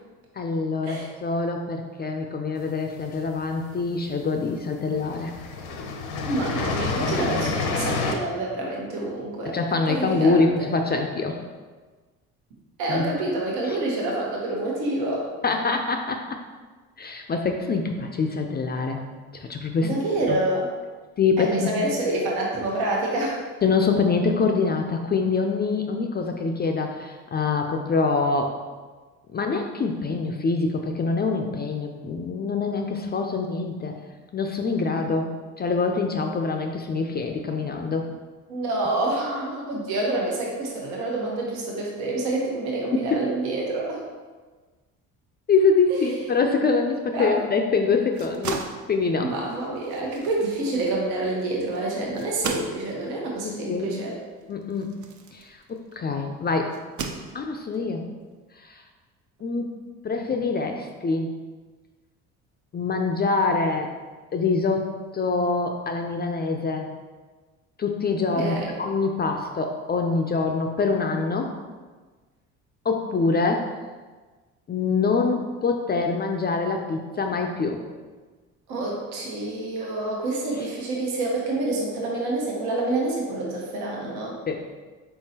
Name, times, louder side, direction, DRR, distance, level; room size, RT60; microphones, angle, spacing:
voice 1, 0.4-5.3 6.9-7.1 9.4-11.4 12.9-13.1 13.6-13.8 15.4-16.4 17.0-19.0 19.3-19.9 20.3-20.4 21.2-21.7 23.6-28.6 29.3-34.0 34.3-35.3 35.6-38.1 42.9-43.2 45.5-48.6 48.9-49.3 53.4-53.9 54.5-54.9 55.3-56.7 57.3-58.1 58.6-58.8 59.4-59.7 60.0-61.3 62.7-63.9 64.3-64.9 65.1-66.9 67.8-71.5 72.8-73.8 74.7-77.8 84.5-84.6, left 4 dB, 25° left, 3 dB, 0.4 m, -25 dB
sound 1, 2.8-3.6 4.5-4.6 4.9-8.1, left 4 dB, 75° left, 0.7 m, -28 dB
voice 2, 6.3-9.6 9.9-10.3 12.8-15.3 19.8-20.7 21.4-23.4 38.5-44.0 45.9-46.1 47.1-47.4 49.2-54.1 68.4-68.7 78.7-84.4, right 2 dB, 75° right, -2 dB, 1.0 m, -27 dB
sound 2, 48.0-56.1 56.7-57.8, right 5 dB, 50° right, 0.6 m, -38 dB
4.2 x 3.6 x 2.8 m, 1.3 s
supercardioid pair, 65°, 38 cm